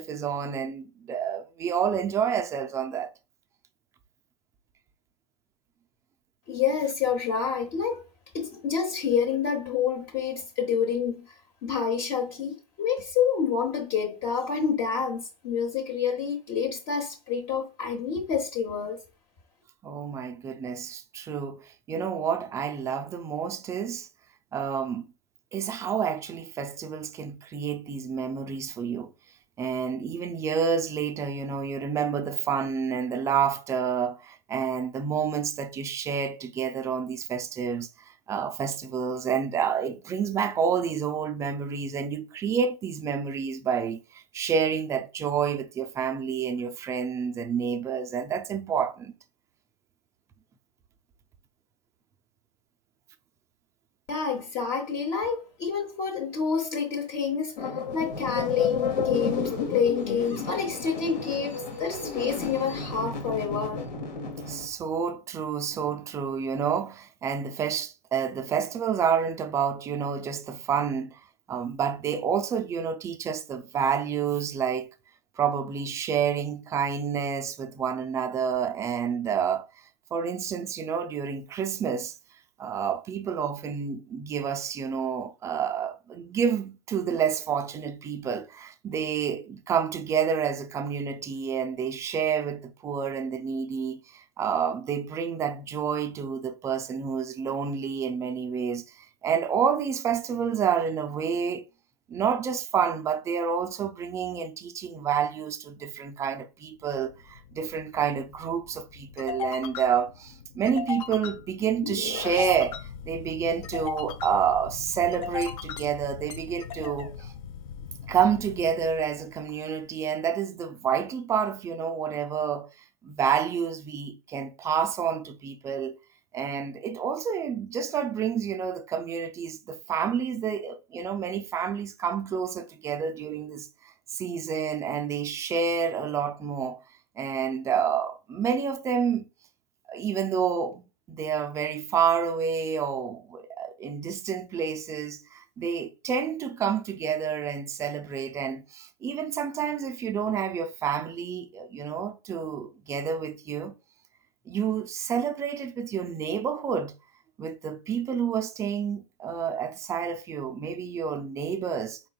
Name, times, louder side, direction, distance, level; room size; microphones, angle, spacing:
voice 1, 0.0-3.1 19.8-24.1 24.5-25.1 25.5-29.1 29.6-49.1 64.5-71.2 71.5-74.9 75.4-79.7 80.1-82.1 82.6-101.6 102.1-112.8 113.0-117.3 118.1-122.7 123.0-126.0 126.3-136.8 137.2-139.3 139.9-153.8 154.5-156.9 157.4-162.0, right 7 dB, 15° right, 0.3 m, -29 dB
voice 2, 6.5-8.0 8.3-11.3 11.6-19.0 54.1-63.9, left 6 dB, 40° left, 0.9 m, -28 dB
sound 1, 57.6-64.7, left 5 dB, 85° left, 1.2 m, -32 dB
sound 2, 106.8-119.6, left 8 dB, 55° left, 0.5 m, -38 dB
4.2 x 3.7 x 2.3 m
hypercardioid pair, 125°, 21 cm